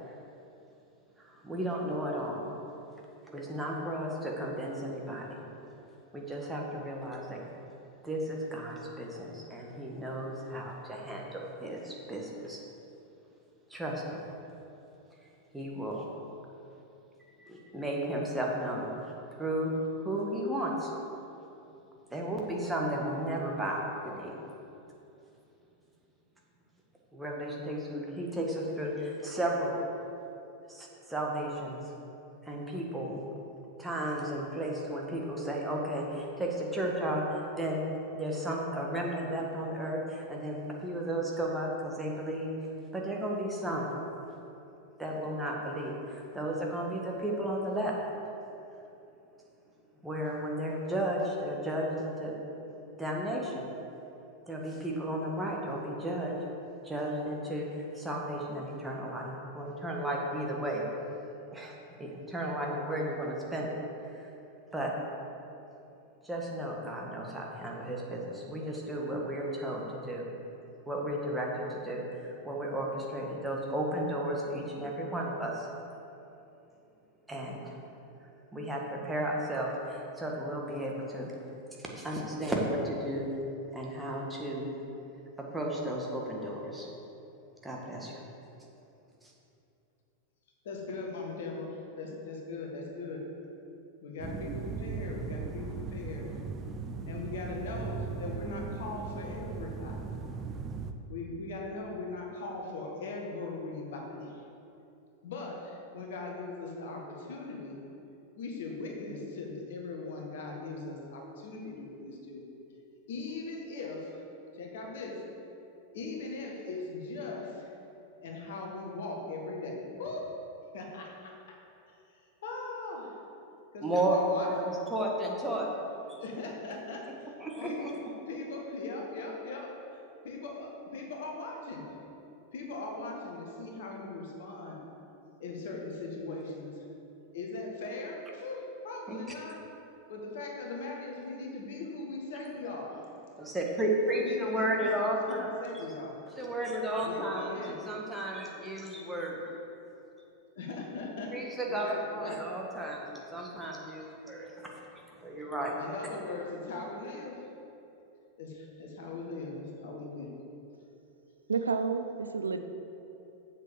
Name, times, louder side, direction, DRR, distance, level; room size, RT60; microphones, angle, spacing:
voice 1, 1.2-2.5 3.3-5.4 6.1-7.4 8.0-12.6 13.7-14.2 15.5-16.1 17.4-18.9 19.4-19.8 20.0-20.9 22.1-24.4 27.1-29.8 30.7-31.8 32.4-33.2 33.8-37.8 38.1-42.5 42.9-43.9 45.0-48.0 50.0-52.4 53.0-53.7 54.5-56.3 56.8-60.8 61.5-63.8 64.2-64.3 64.7-64.9 66.2-70.2 70.9-75.7 77.3-77.8 78.5-81.3 81.8-83.4 83.7-84.7 85.4-86.9 87.6-88.3 89.2-89.3 123.8-125.7 127.4-127.9 139.1-139.3 143.4-145.5 146.4-149.4 151.3-153.0 153.3-155.8, right 1 dB, 10° right, -2 dB, 1.7 m, -34 dB
voice 2, 90.6-93.2 94.0-96.3 97.1-100.1 101.1-104.4 105.2-107.8 108.4-112.4 113.1-114.2 114.5-115.1 115.9-117.7 118.2-120.3 120.7-121.3 122.1-123.1 123.7-124.7 126.2-127.3 127.6-127.8 128.3-129.7 130.2-131.8 132.5-134.8 135.4-136.8 137.3-139.6 140.1-142.9 144.1-145.1 145.6-146.1 147.0-147.8 150.5-151.3 151.7-152.4 155.8-157.4 158.4-160.3, left 3 dB, 55° left, 0 dB, 1.7 m, -39 dB
sound 1, 94.2-100.9, right 5 dB, 25° right, 0.6 m, -38 dB
voice 3, 161.5-162.6, right 5 dB, 75° right, 8 dB, 0.4 m, -30 dB
7.4 x 6.5 x 7.0 m, 2.8 s
figure-of-eight pair, 90°, 0 cm